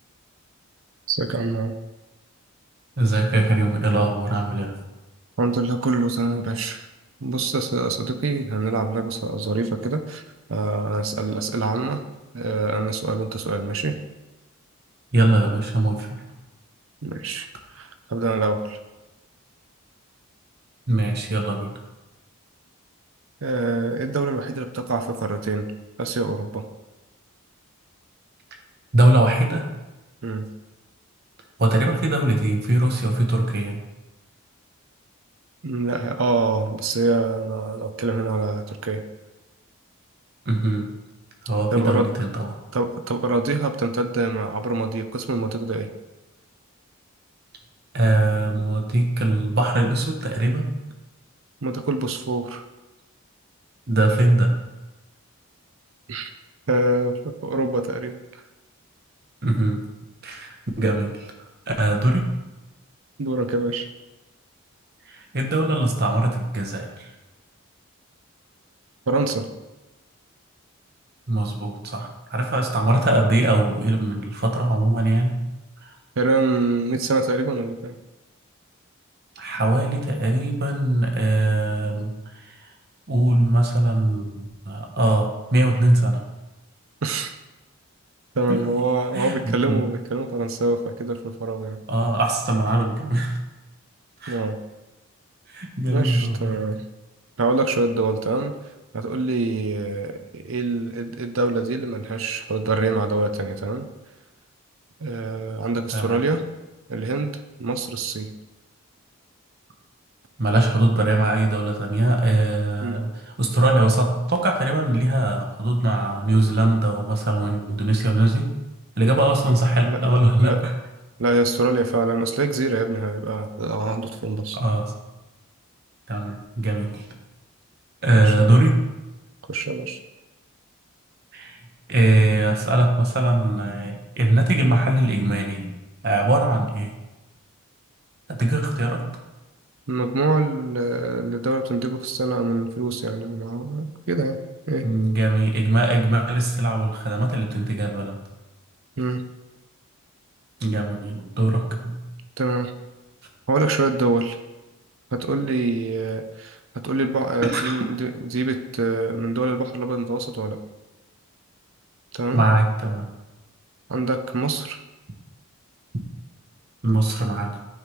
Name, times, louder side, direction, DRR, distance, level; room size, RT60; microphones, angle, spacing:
voice 1, 1.1-1.7 5.4-6.9 7.2-10.2 10.5-12.0 12.3-14.0 17.0-17.5 17.7-18.8 23.4-25.7 26.0-26.6 30.2-30.5 35.6-39.0 41.7-42.1 42.7-45.9 51.6-52.6 56.1-56.3 56.7-58.1 63.2-63.9 69.1-69.5 76.2-77.9 87.0-87.3 88.3-91.8 94.3-94.6 95.9-96.8 97.4-98.6 98.9-103.9 105.0-106.4 106.9-108.3 112.8-113.0 119.9-120.6 121.2-124.6 128.1-128.5 129.5-130.0 138.9-139.1 139.9-144.4 144.7-144.9 149.0-149.2 152.4-152.7 153.5-154.4 155.1-160.6 162.1-162.4 163.9-164.8, right 3 dB, 65° right, 8 dB, 0.6 m, -25 dB
voice 2, 3.0-4.7 15.1-16.2 20.9-21.7 28.9-29.7 31.6-33.8 40.5-40.9 41.5-42.6 47.9-50.7 53.9-54.5 59.4-59.8 60.2-61.3 61.7-62.3 65.1-67.1 71.3-75.3 75.8-76.0 79.4-82.1 82.4-82.6 83.1-86.2 88.5-88.6 89.1-89.8 91.9-93.4 94.2-94.4 95.5-96.6 105.9-106.2 110.4-113.1 113.4-118.5 119.0-120.7 124.5-124.9 126.1-127.1 128.0-128.7 131.3-131.6 131.9-135.7 136.0-136.9 138.3-139.0 144.8-148.2 150.6-152.0 157.4-157.8 162.3-163.1 166.8-167.7, right 1 dB, 45° right, 3 dB, 0.9 m, -21 dB
9.5 x 5.3 x 3.2 m, 1.1 s
head